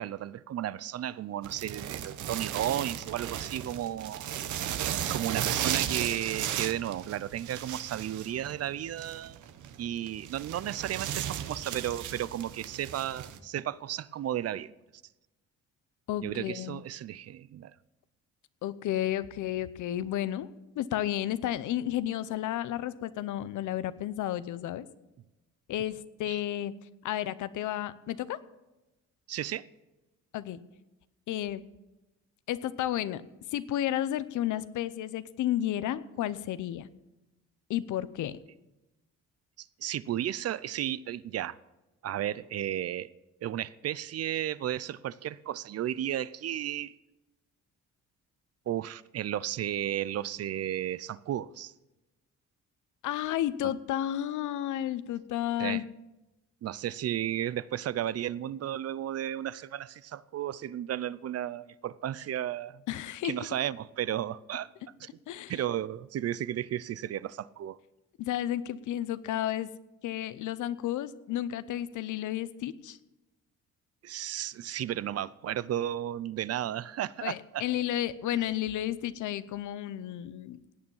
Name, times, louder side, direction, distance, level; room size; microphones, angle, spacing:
voice 1, 0.0-4.3 5.1-9.4 9.8-14.7 16.2-17.7 26.3-26.4 29.3-29.7 39.6-41.6 42.0-43.1 43.4-46.9 48.7-51.7 55.6-55.8 56.6-62.8 63.2-64.7 65.0-65.2 65.5-67.8 74.0-77.6, right 11 dB, 55° right, 0.5 m, -34 dB
sound 1, 1.4-13.4, right 10 dB, 80° right, 0.9 m, -35 dB
voice 2, 16.1-16.8 18.6-20.5 20.8-24.9 25.7-26.7 27.0-28.4 30.3-30.6 31.3-31.6 32.5-33.2 33.5-36.9 37.7-38.4 53.0-55.8 62.9-63.4 65.3-65.5 68.2-69.7 70.0-73.0 77.2-80.6, left 12 dB, 80° left, 0.7 m, -32 dB
17.0 x 8.8 x 5.6 m
cardioid pair, 90°, 30 cm